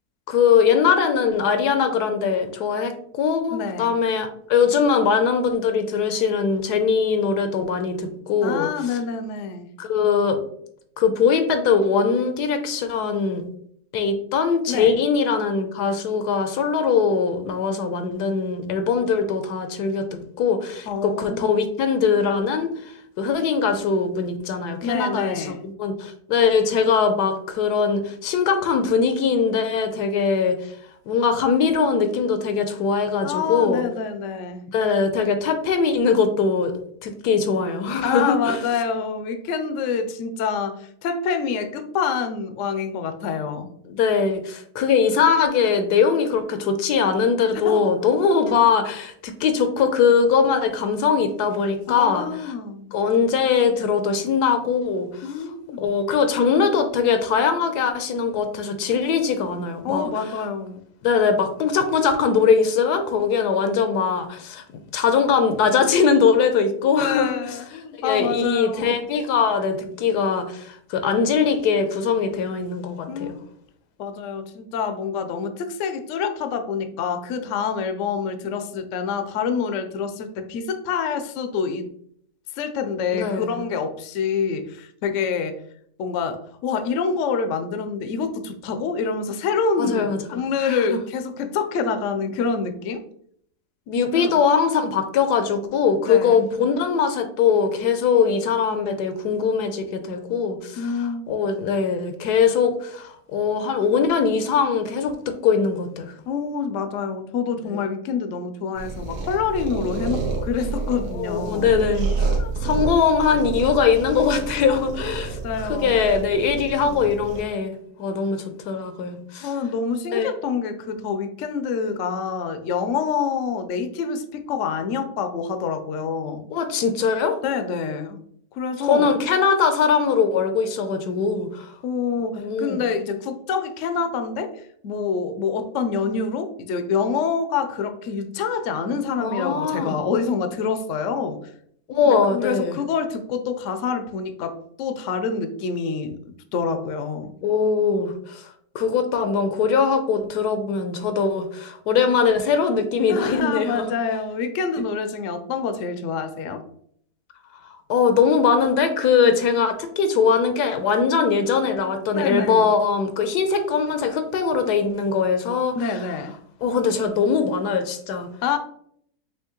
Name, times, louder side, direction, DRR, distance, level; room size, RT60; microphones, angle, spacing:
voice 1, 0.3-9.0 9.8-10.4 11.0-13.4 13.9-22.7 23.2-30.7 31.1-33.8 34.7-38.6 43.9-52.5 52.9-55.3 55.8-60.1 61.0-64.6 64.9-67.6 68.0-73.4 83.1-83.6 89.8-91.0 93.9-106.1 107.6-107.8 111.1-112.3 112.6-115.4 115.7-117.7 118.0-119.5 120.1-120.3 126.5-127.4 128.8-131.7 132.3-132.8 139.2-140.0 141.9-142.8 147.4-148.5 148.7-153.9 157.9-165.8 166.6-168.3, left 6 dB, 80° left, 8 dB, 1.2 m, -21 dB
voice 2, 3.5-3.9 8.4-9.7 14.7-14.9 20.9-21.6 24.8-25.6 33.2-34.6 38.0-43.7 47.5-48.1 51.9-52.9 55.2-55.9 59.8-60.8 66.9-69.0 73.1-73.5 74.0-81.9 82.6-85.6 86.0-93.0 94.1-94.3 96.0-96.4 100.8-101.3 106.3-111.7 112.4-112.5 114.7-114.8 115.4-115.9 116.8-117.0 119.4-126.4 127.4-128.2 128.6-129.1 131.8-134.5 134.8-141.4 142.0-146.2 146.5-147.3 153.1-156.6 162.1-162.7 165.7-166.4 168.4-168.6, left 6 dB, 65° left, 8 dB, 0.8 m, -26 dB
sound 1, 108.7-117.4, right 4 dB, 75° right, 1.4 m, -29 dB
5.7 x 2.8 x 2.9 m, 0.65 s
omnidirectional pair, 1.7 m